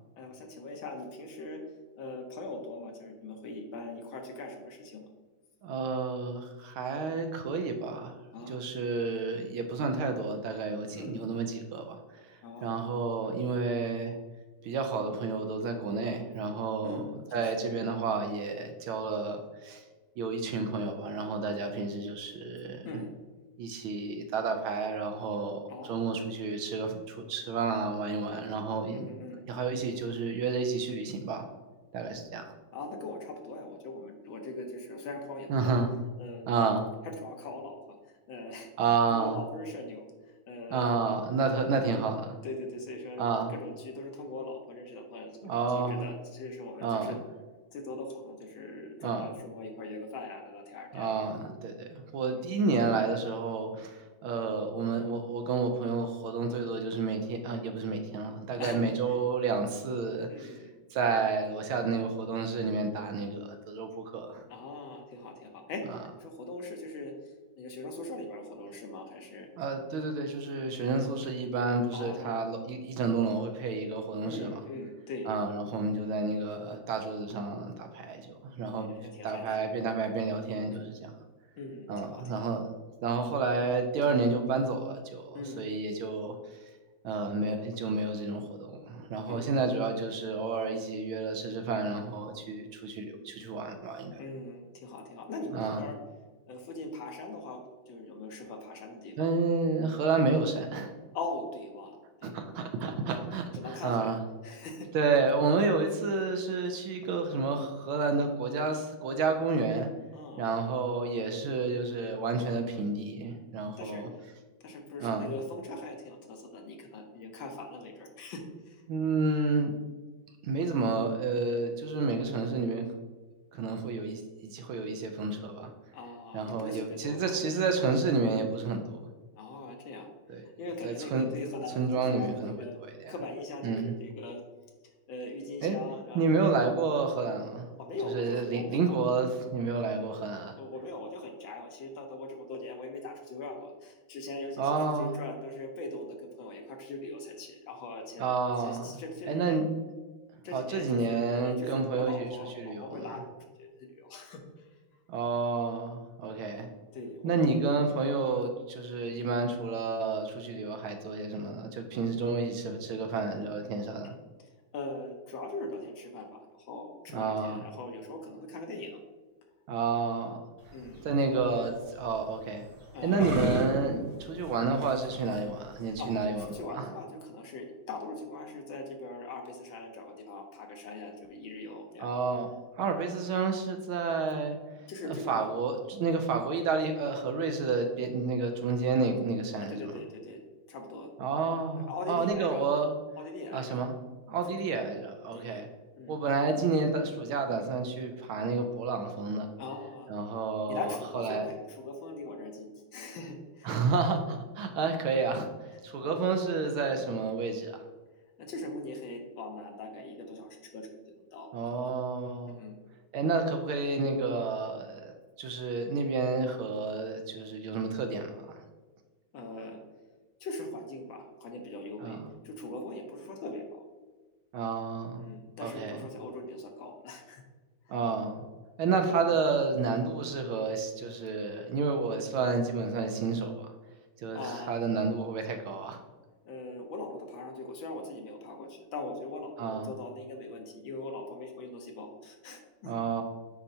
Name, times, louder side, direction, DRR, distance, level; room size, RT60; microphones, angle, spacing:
voice 1, 0.1-1.6 2.0-5.1 8.3-8.6 10.9-11.2 12.4-12.8 16.8-17.7 22.8-23.1 25.7-26.1 28.9-29.4 32.7-35.7 36.2-36.5 37.2-38.0 38.3-41.0 41.5-41.6 42.4-43.2 43.5-45.3 45.7-47.2 47.7-51.1 52.2-52.4 58.6-58.8 60.3-60.7 64.5-69.5 71.9-72.4 74.2-75.3 78.8-79.6 81.6-82.4 85.3-85.7 89.3-89.6 94.2-96.0 96.5-97.6 97.9-99.3 101.1-102.3 103.5-104.1 104.4-104.9 110.1-110.4 113.8-114.0 114.6-118.8 125.9-127.4 129.4-130.1 130.3-132.8 133.1-134.4 135.1-136.2 137.8-138.9 140.5-148.2 148.6-149.6 150.4-153.3 153.6-154.7 156.9-157.5 157.9-158.0 164.7-169.0 170.7-171.1 172.9-173.3 173.8-174.0 176.0-176.1 176.4-182.1 182.8-182.9 184.9-185.5 189.6-190.4 190.7-191.1 191.9-192.6 193.2-193.8 195.3-195.6 195.9-196.1 199.6-200.1 200.7-203.7 206.0-206.3 208.4-211.9 212.5-212.8 219.3-219.8 220.4-222.2 222.4-223.8 225.2-227.4 229.3-229.4 234.3-234.7 236.4-242.9, left 2 dB, 70° left, 3 dB, 1.5 m, -41 dB
voice 2, 5.6-8.2 8.5-14.1 14.6-17.0 17.3-19.8 20.2-22.9 23.6-29.1 29.5-31.4 31.9-32.4 35.5-35.9 36.5-36.9 38.8-39.4 40.7-42.4 43.2-43.5 45.4-46.1 46.8-47.1 49.0-49.2 50.9-60.6 60.9-64.4 69.6-74.5 75.3-81.1 81.9-82.6 83.0-86.3 87.0-94.2 95.5-95.8 99.2-100.9 102.2-104.2 104.9-109.9 110.4-114.1 115.0-115.3 118.9-119.7 120.4-122.9 123.5-125.7 126.3-129.0 130.3-130.4 130.8-131.3 131.7-132.6 133.0-133.1 133.6-133.9 135.6-135.8 136.1-137.7 138.1-140.6 144.6-145.2 148.2-148.9 149.3-149.6 150.5-153.1 155.1-156.7 157.2-164.1 167.1-167.6 169.7-170.4 171.0-172.6 173.0-176.5 176.7-176.9 182.0-182.5 182.8-184.6 185.3-189.8 191.2-192.9 193.5-193.9 194.3-195.7 196.1-199.5 200.1-201.5 203.6-205.5 205.8-207.8 211.5-212.6 213.1-215.1 215.4-218.4 222.0-222.2 224.5-225.3 225.6-226.0 227.9-228.5 228.8-233.7 234.2-236.0 239.6-239.9 242.8-243.2, right 4 dB, 80° right, 5 dB, 1.5 m, -30 dB
sound 1, 170.6-176.6, equal, 55° right, 1.9 m, -38 dB
9.0 x 4.2 x 2.7 m, 1.3 s
omnidirectional pair, 2.4 m